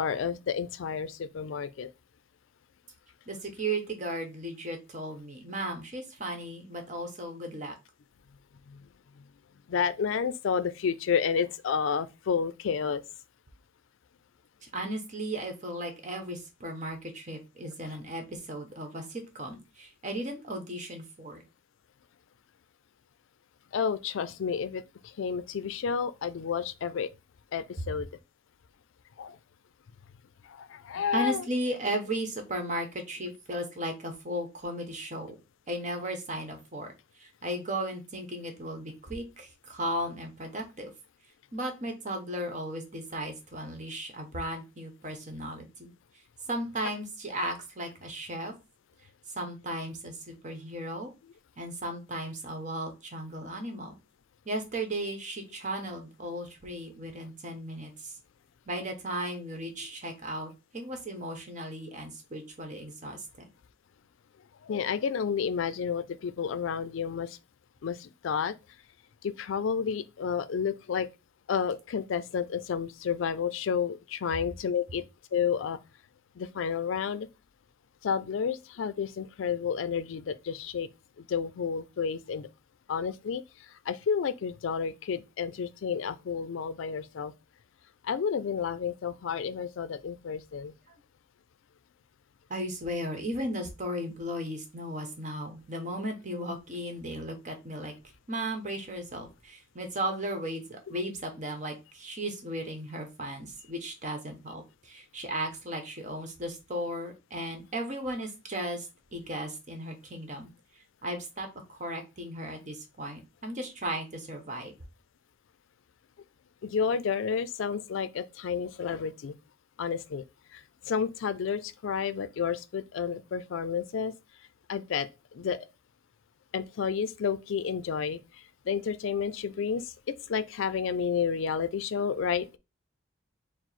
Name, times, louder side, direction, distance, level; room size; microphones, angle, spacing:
voice 1, 0.0-1.9 9.7-13.0 23.7-24.8 25.2-27.1 27.5-28.1 29.2-29.4 30.6-31.4 64.6-67.4 67.8-68.5 69.2-71.1 71.5-75.0 75.3-75.8 76.4-77.3 78.0-80.9 81.3-82.5 82.9-83.4 83.9-87.3 88.1-90.7 116.6-119.3 119.8-120.2 120.9-124.1 124.7-125.1 125.4-125.6 126.5-128.2 128.7-129.8 130.3-132.6, left 6 dB, 80° left, 0.4 m, -30 dB
voice 2, 3.3-7.7 14.6-21.4 27.8-28.0 31.1-35.3 35.7-36.9 37.2-40.9 41.5-45.9 46.5-48.5 49.3-51.1 51.6-53.9 54.4-58.1 58.7-63.5 92.5-97.9 98.3-108.9 109.1-110.5 111.0-114.7, right 1 dB, 40° right, 0.9 m, -36 dB
4.6 x 2.0 x 4.1 m
head